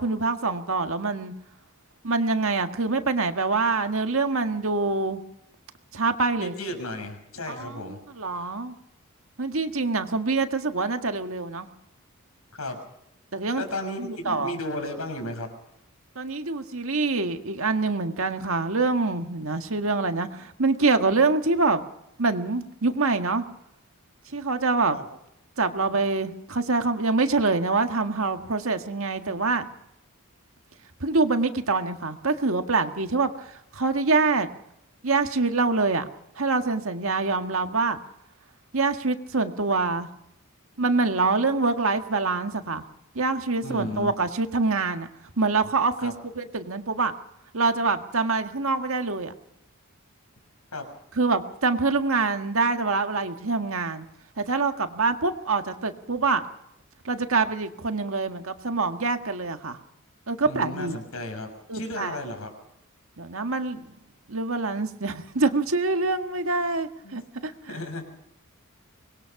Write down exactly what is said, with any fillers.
คุณดูภาคสองต่อแล้วมันมันยังไงอ่ะคือไม่ไปไหนแปลว่าเนื้อเรื่องมันดูช้าไปหรือยืดหน่อยใช่ครับผมหรอจริงจริงหนังซอมบี้น่าจะรู้สึกว่าน่าจะเร็วๆเนาะครับแต่เรื่องตอนนี้มีดูอะไรบ้างอยู่ไหมครับตอนนี้ดูซีรีส์อีกอันหนึ่งเหมือนกันค่ะเรื่องนะชื่อเรื่องอะไรนะมันเกี่ยวกับเรื่องที่แบบเหมือนยุคใหม่เนาะที่เขาจะแบบจับเราไปเขาใช้เขายังไม่เฉลยนะว่าทำ how process ยังไงแต่ว่าเพิ่งดูไปไม่กี่ตอนนะคะก็คือว่าแปลกดีที่ว่าเขาจะแยกแยกชีวิตเราเลยอ่ะให้เราเซ็นสัญญายอมรับว่าแยกชีวิตส่วนตัวมันเหมือนล้อเรื่อง work life balance อะค่ะแยกชีวิตส่วนตัวกับชีวิตทำงานอะเหมือนเราเข้าออฟฟิศปุ๊บในตึกนั้นปุ๊บอะเราจะแบบจำอะไรข้างนอกไม่ได้เลยอะคือแบบจำเพื่อนร่วมงานได้แต่เวลาเวลาอยู่ที่ทำงานแต่ถ้าเรากลับบ้านปุ๊บออกจากตึกปุ๊บอะเราจะกลายเป็นอีกคนหนึ่งเลยเหมือนกับสมองแยกกันเลยอะค่ะเออก็แปลกดีน่าสนใจครับชื่อเรื่องอะไรเหรอครับเดี๋ยวนะมันเรเวอร์ลันซ์จำชื่อเรื่องไม่ได้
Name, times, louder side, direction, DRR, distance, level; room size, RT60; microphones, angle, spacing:
voice 1, 0.0-1.3 2.0-5.2 5.9-6.5 7.5-7.9 8.2-8.8 9.4-11.7 13.3-13.6 14.0-14.6 16.2-21.8 22.2-23.5 24.3-25.2 25.6-29.7 31.0-34.5 35.0-36.1 36.4-38.0 38.7-40.1 40.8-42.8 43.2-45.1 45.4-47.1 47.5-49.3 51.2-54.1 54.4-56.4 57.1-59.8 60.3-61.0 61.7-62.2 63.2-63.9 64.3-67.8, right 3 dB, 70° right, 7 dB, 1.8 m, -25 dB
voice 2, 6.4-8.0 8.3-8.5 12.5-12.8 13.6-15.5 24.9-25.1 43.6-44.1 46.0-46.1 50.7-50.9 60.4-62.5 67.0-67.3 67.7-68.0, left 1 dB, 80° left, 5 dB, 6.5 m, -34 dB
25.0 x 20.5 x 5.9 m, 0.82 s
head